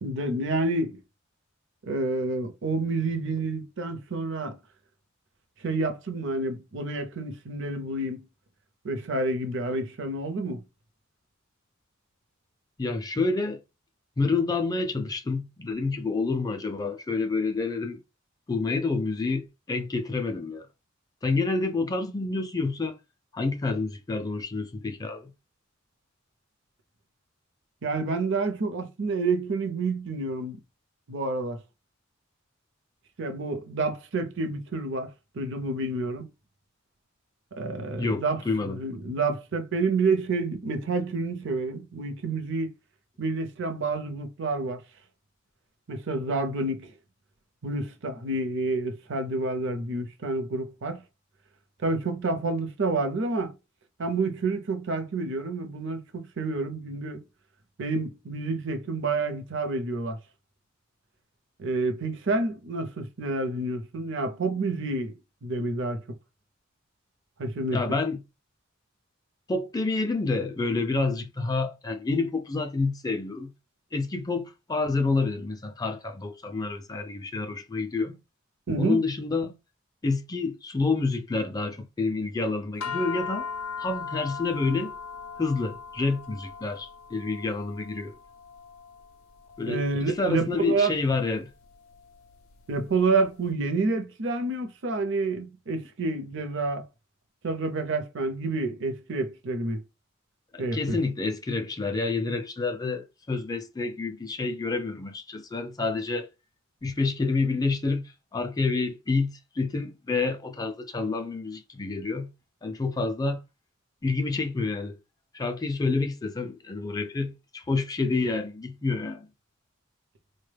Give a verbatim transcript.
de- yani e, o müziği dinledikten sonra şey yaptın mı, hani buna yakın isimleri bulayım vesaire gibi arayışların oldu mu? Ya şöyle mırıldanmaya çalıştım. Dedim ki bu olur mu acaba? Şöyle böyle denedim bulmaya da o müziği denk getiremedim ya. Sen genelde hep o tarz mı dinliyorsun yoksa hangi tarz müziklerden hoşlanıyorsun peki abi? Yani ben daha çok aslında elektronik müzik dinliyorum bu aralar. İşte bu dubstep diye bir tür var. Duydun mu bilmiyorum. Ee, Yok, dubs- duymadım. Dubstep benim bir de şey, metal türünü severim. Bu iki müziği birleştiren bazı gruplar var. Mesela Zardonik, Blues'ta, Seldivarlar diye üç tane grup var. Tabii çok daha fazlası da vardır ama ben bu üçünü çok takip ediyorum ve bunları çok seviyorum. Çünkü benim müzik zevkim bayağı hitap ediyorlar. Ee, peki sen nasıl, neler dinliyorsun? Ya pop müziği de mi daha çok haşır Ya neşir? ben pop demeyelim de böyle birazcık daha yani yeni popu zaten hiç sevmiyorum. Eski pop bazen olabilir. Mesela Tarkan doksanlar vesaire gibi şeyler hoşuma gidiyor. Hı hı. Onun dışında eski slow müzikler daha çok benim ilgi alanıma giriyor ya da tam tersine böyle hızlı rap müzikler benim ilgi alanıma giriyor. Böyle Ee, ikisi rap arasında bir olarak şey var yani. Rap olarak bu yeni rapçiler mi, yoksa hani eski Ceza, Sagopa Kajmer gibi eski rapçileri mi şey yapıyorsun? Kesinlikle eski rapçiler ya yeni rapçilerde söz beste gibi bir şey göremiyorum açıkçası. Ben sadece üç beş kelimeyi birleştirip arkaya bir beat, ritim ve o tarzda çalınan bir müzik gibi geliyor. Yani çok fazla ilgimi çekmiyor yani. Şarkıyı söylemek istesem yani o rapi hiç hoş bir şey değil yani. Gitmiyor yani.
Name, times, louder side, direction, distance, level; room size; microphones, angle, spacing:
voice 1, 0.0-1.0 1.9-4.6 5.6-8.2 8.8-10.6 27.8-30.6 31.1-31.6 33.2-36.3 37.6-42.7 43.2-44.8 45.9-46.9 47.6-51.0 51.8-53.5 54.0-57.2 57.8-60.2 61.6-65.1 65.4-66.0 67.4-67.8 78.7-79.0 89.7-91.0 92.7-96.8 97.4-99.8 100.6-101.0, right 3 dB, 65° right, 0.6 m, -29 dB
voice 2, 12.8-13.6 14.2-18.0 18.5-20.7 21.2-23.0 23.3-25.3 38.0-38.8 67.7-68.2 69.5-73.5 73.9-78.2 78.8-79.6 80.0-83.5 83.8-84.9 85.4-88.1 89.6-91.5 100.5-106.3 106.8-108.0 108.3-112.3 112.6-113.4 114.0-115.0 115.3-119.3, left 3 dB, 20° left, 0.3 m, -28 dB
sound 1, 82.8-93.3, left 5 dB, 90° left, 0.4 m, -39 dB
4.1 x 2.1 x 3.3 m
head